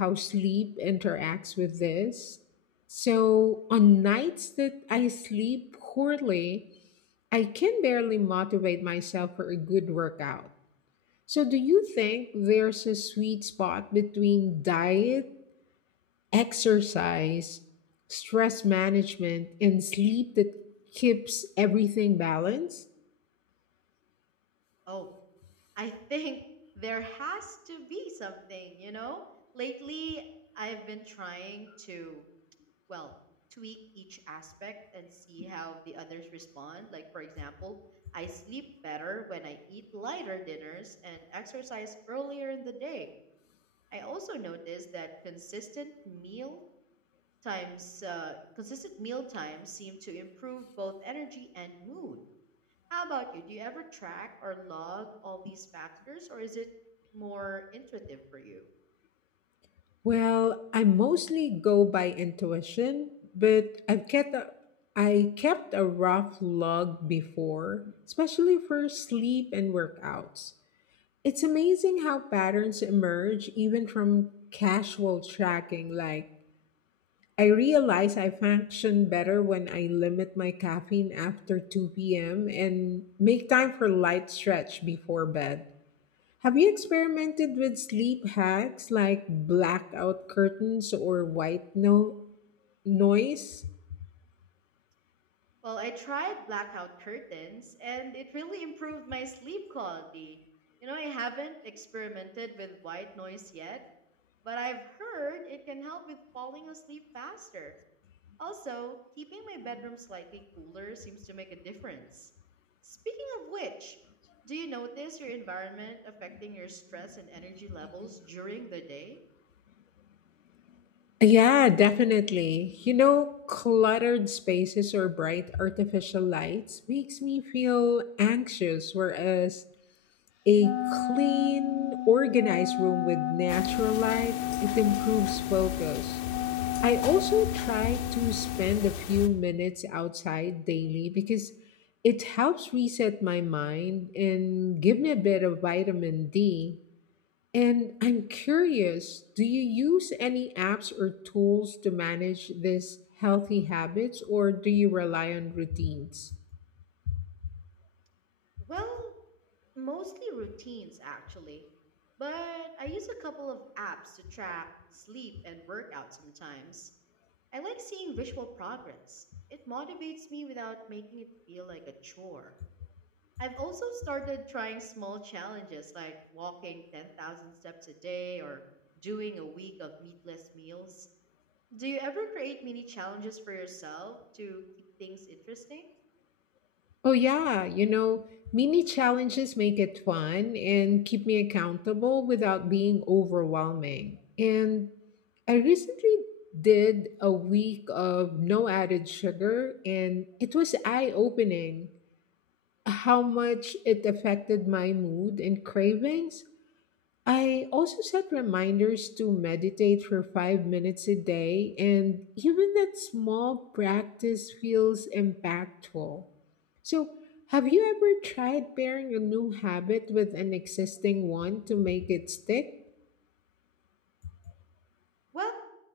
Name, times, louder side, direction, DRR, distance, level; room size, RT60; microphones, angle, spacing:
voice 1, 0.0-2.4 2.9-6.7 7.3-10.5 11.3-15.3 16.3-17.6 18.1-20.5 20.9-22.8 60.0-64.5 65.0-67.9 68.2-70.5 71.2-76.2 77.4-85.6 86.4-92.1 92.9-93.6 121.2-129.6 130.5-136.2 136.8-141.5 142.0-146.8 147.5-156.3 157.1-157.2 187.0-188.3 188.5-194.9 195.5-196.2 196.5-201.9 202.9-206.4 207.3-215.7 215.9-216.2 216.8-217.1 217.5-222.7, left 9 dB, 85° left, 12 dB, 0.5 m, -27 dB
voice 2, 25.8-26.4 26.8-29.2 29.5-30.3 30.6-32.2 32.9-33.1 33.5-37.8 38.1-43.1 43.9-46.6 47.4-52.2 52.9-56.7 57.1-58.7 95.6-100.4 100.8-103.8 104.4-107.7 108.4-112.3 112.8-114.0 114.4-119.2 158.6-159.1 159.8-161.6 162.2-164.7 164.9-166.9 167.5-169.2 169.5-172.5 173.4-178.6 179.0-181.1 181.7-184.6 185.0-185.9 225.3-225.5, right 4 dB, 80° right, 10 dB, 1.8 m, -40 dB
Wind instrument woodwind instrument, 130.6-138.7, left 15 dB, 70° left, 1.0 m, -32 dB
sound 1, 133.5-139.3, left 10 dB, 35° left, 0.9 m, -36 dB
23.0 x 8.4 x 4.4 m, 0.82 s
hypercardioid pair, 120°, 37 cm